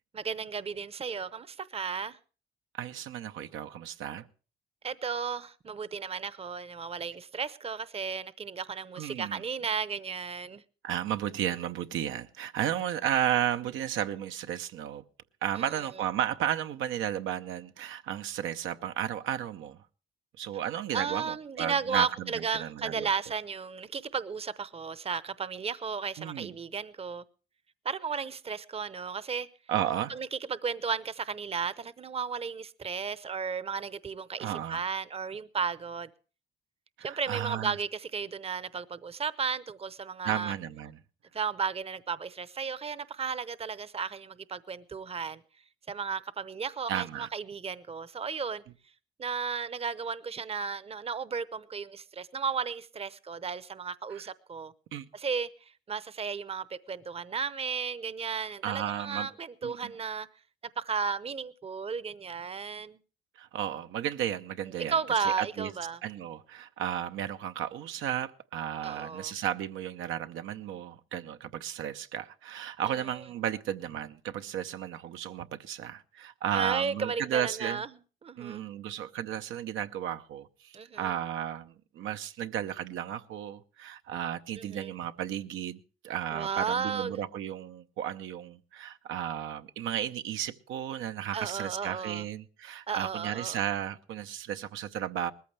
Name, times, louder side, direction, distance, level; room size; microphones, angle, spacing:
voice 1, 0.1-2.2 4.8-10.6 15.6-15.7 20.9-27.2 27.8-29.5 30.1-36.1 37.0-40.5 41.3-45.4 45.9-48.6 49.2-54.7 55.1-55.5 55.9-60.3 60.8-63.0 64.9-66.0 68.8-69.3 76.5-77.9 78.2-78.6 80.7-81.1 84.6-84.9 86.3-87.2 91.3-92.2 92.9-93.6, right 6 dB, 30° right, 0.7 m, -34 dB
voice 2, 2.7-4.3 9.0-9.4 10.8-15.0 15.4-19.8 20.4-23.1 26.2-26.5 29.7-30.1 34.4-34.8 37.0-37.8 40.2-41.0 46.9-47.3 54.1-54.2 54.9-55.0 58.6-59.3 59.6-59.9 63.4-64.9 65.4-65.7 66.0-77.8 78.4-95.3, right 10 dB, 80° right, 0.8 m, -34 dB
19.5 x 14.0 x 3.3 m
cardioid pair, 90°, 20 cm